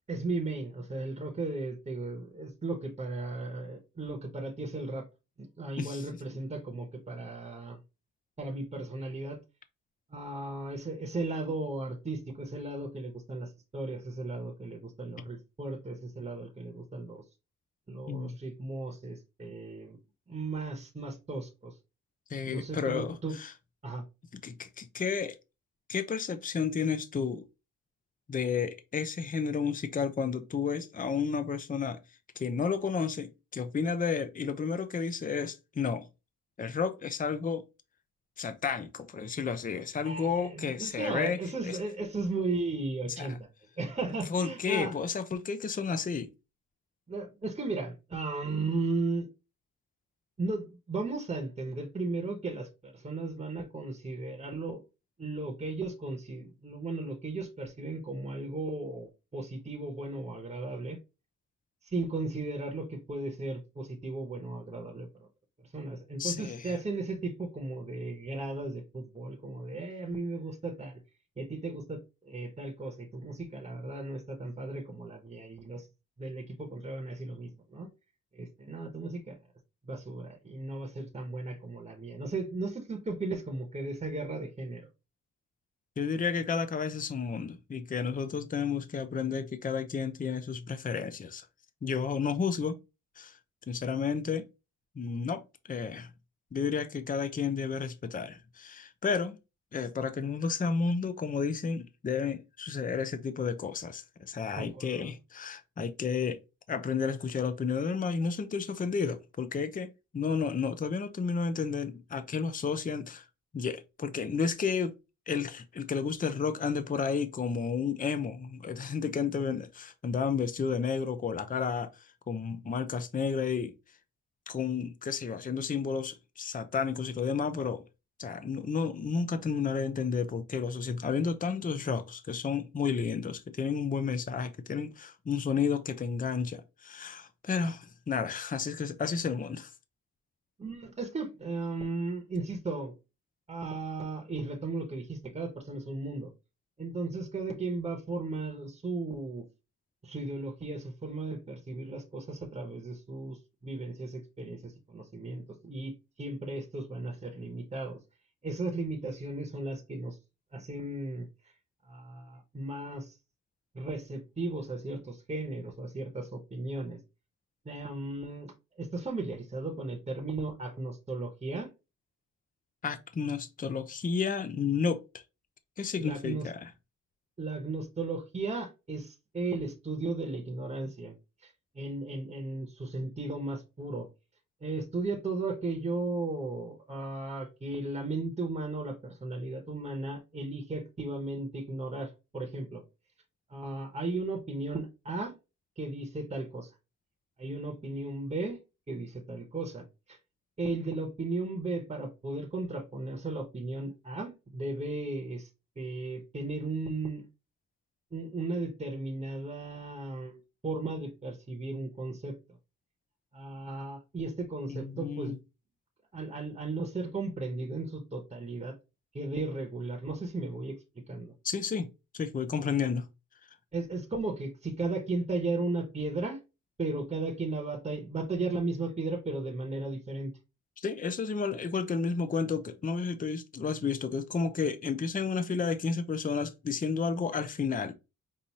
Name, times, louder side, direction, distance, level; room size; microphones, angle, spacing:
voice 1, 0.1-5.1 5.4-7.8 8.4-9.4 10.1-17.2 17.9-20.0 20.3-21.7 22.5-23.4 23.8-24.0 40.1-43.5 43.8-45.0 47.1-49.3 50.4-54.8 55.2-61.0 61.8-65.3 65.7-71.0 71.4-75.9 76.2-77.9 78.3-79.4 79.8-84.9 104.6-105.1 140.6-142.9 143.5-146.3 146.8-149.4 150.0-155.9 156.2-158.0 158.4-160.2 160.5-161.3 161.8-163.2 163.7-167.0 167.6-171.7 176.0-176.5 177.4-181.1 181.4-184.1 184.6-192.8 193.5-195.4 195.8-196.7 197.4-198.6 198.9-200.2 200.6-205.5 205.8-207.2 208.1-212.3 213.3-215.4 216.1-218.8 219.1-220.8 221.1-221.3 223.7-226.4 226.8-230.3, right 3 dB, 20° right, 1.0 m, -36 dB
voice 2, 18.1-18.4 22.3-23.5 24.4-25.3 25.9-27.4 28.3-32.0 32.4-36.1 36.6-37.6 38.4-41.8 43.2-43.3 44.3-46.3 66.2-66.7 86.0-91.5 91.8-92.8 93.2-93.4 93.7-94.4 95.0-95.4 95.7-96.1 96.5-99.4 99.7-106.4 106.7-109.9 110.1-113.2 113.5-114.9 115.3-121.9 122.3-123.7 124.5-127.8 128.2-139.7 172.8-175.0 175.8-176.7 214.7-215.4 221.4-223.1 230.8-237.9, left 5 dB, 25° left, 0.5 m, -32 dB
5.5 x 2.6 x 3.0 m
wide cardioid pair, 150°, 33 cm